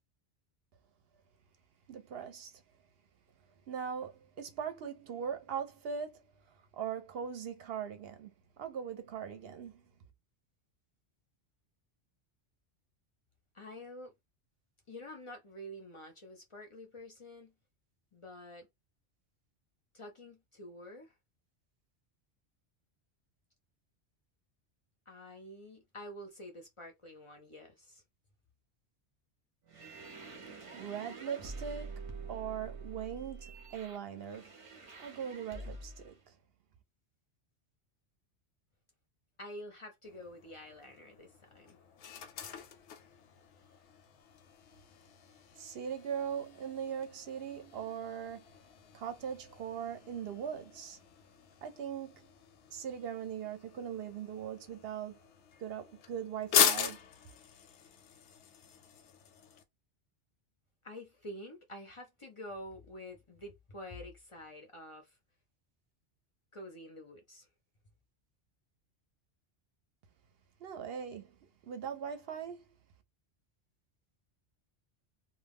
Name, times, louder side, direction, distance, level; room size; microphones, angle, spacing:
voice 1, 1.9-2.6 3.7-6.2 6.7-8.3 8.6-9.9 30.7-32.0 32.3-34.5 35.0-36.1 45.6-48.4 48.9-51.0 51.6-52.2 52.7-55.2 55.6-57.0 70.6-71.4 71.7-72.7, right 8 dB, 65° right, 0.8 m, -40 dB
voice 2, 13.5-14.1 14.9-17.5 18.1-18.7 19.9-21.1 25.1-28.0 39.4-41.8 60.8-65.2 66.5-67.5, left 1 dB, 40° left, 0.5 m, -48 dB
sound 1, 29.7-36.1, right 3 dB, 35° right, 0.6 m, -46 dB
sound 2, 40.0-59.6, left 8 dB, 80° left, 0.9 m, -39 dB
2.2 x 2.1 x 3.4 m
omnidirectional pair, 1.2 m